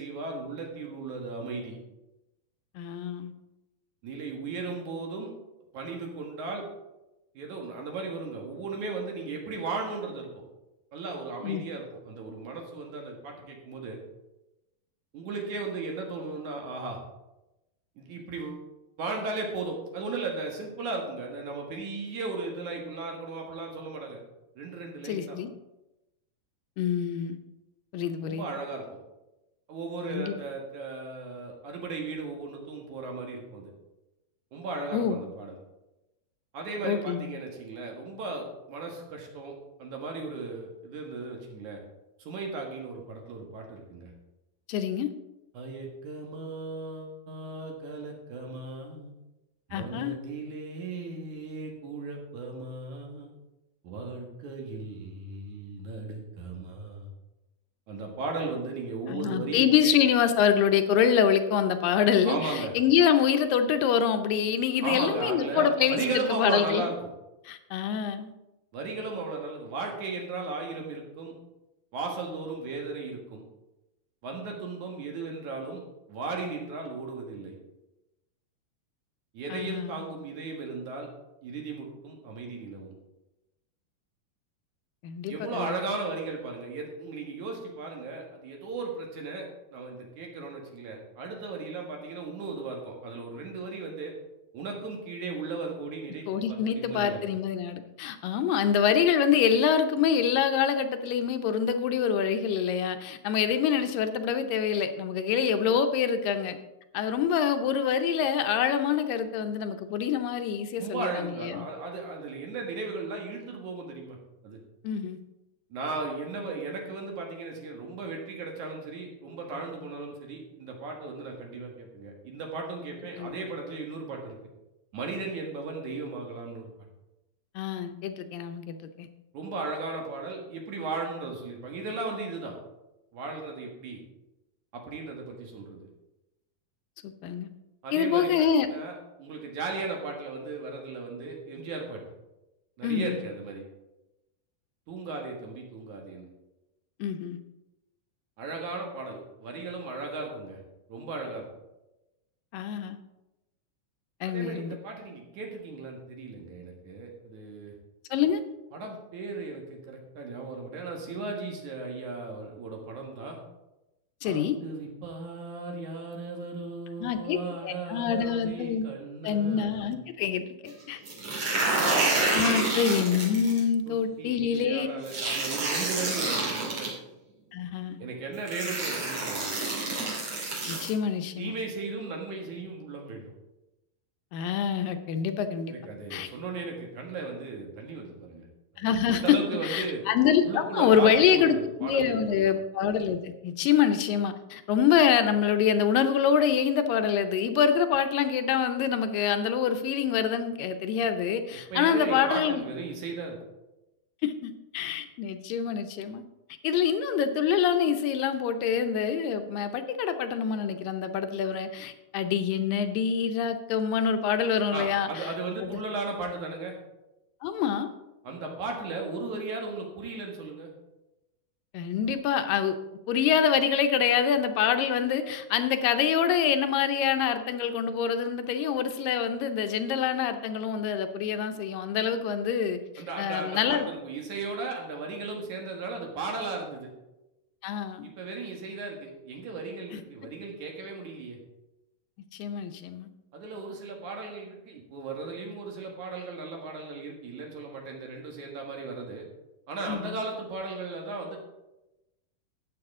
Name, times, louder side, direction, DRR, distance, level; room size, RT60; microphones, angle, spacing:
voice 1, 0.0-1.8 4.0-5.3 5.7-6.7 7.3-10.4 10.9-14.0 15.1-17.0 18.0-18.6 19.0-24.2 24.6-25.4 28.2-29.0 29.7-33.7 34.5-35.6 36.5-39.5 39.8-41.8 42.2-44.1 45.5-49.1 49.7-53.3 53.8-57.1 57.9-59.9 62.2-62.8 64.8-67.1 68.7-71.4 71.9-73.4 74.2-75.8 76.1-77.5 79.3-81.1 81.4-82.9 85.3-94.2 94.5-97.3 110.8-114.2 114.4-114.6 115.7-124.4 124.9-126.7 129.3-132.6 133.1-134.0 134.7-135.9 137.8-142.0 142.8-143.6 144.9-146.3 148.4-150.6 150.9-151.5 154.3-157.7 158.7-163.4 164.2-169.9 171.9-172.3 173.9-176.9 178.0-179.5 181.4-183.3 185.7-188.5 188.7-190.0 190.4-192.5 201.7-203.4 214.7-216.8 218.2-220.7 233.0-236.9 238.0-241.4 243.3-249.3 249.7-251.4, right 3 dB, 65° right, 1 dB, 2.9 m, -36 dB
voice 2, 2.8-3.3 11.4-11.6 25.0-25.5 26.8-27.4 27.9-28.5 30.1-30.4 34.9-35.2 36.8-37.2 44.7-45.1 49.7-50.1 59.1-66.0 66.4-66.8 67.5-68.3 79.5-80.0 85.0-85.8 96.3-106.6 106.9-111.7 114.8-115.2 123.2-123.4 127.6-129.1 137.0-137.5 137.9-138.7 142.8-143.2 147.0-147.4 152.5-153.0 154.2-154.8 158.1-158.4 164.2-164.6 167.0-167.4 167.6-168.9 169.2-171.0 172.3-174.9 177.5-178.0 180.7-181.5 184.3-185.8 186.1-186.3 188.8-189.4 189.6-202.6 204.2-206.2 206.6-215.3 215.6-215.8 217.4-217.9 221.7-222.8 223.1-233.9 237.6-238.1 239.9-240.0 242.3-243.1 249.9-250.1, left 8 dB, 80° left, 8 dB, 2.4 m, -26 dB
sound 1, 171.1-173.6 175.1-176.9 177.9-178.0 178.5-180.9, right 2 dB, 40° right, 3.4 m, -28 dB
12.5 x 8.6 x 3.6 m, 0.96 s
omnidirectional pair, 4.0 m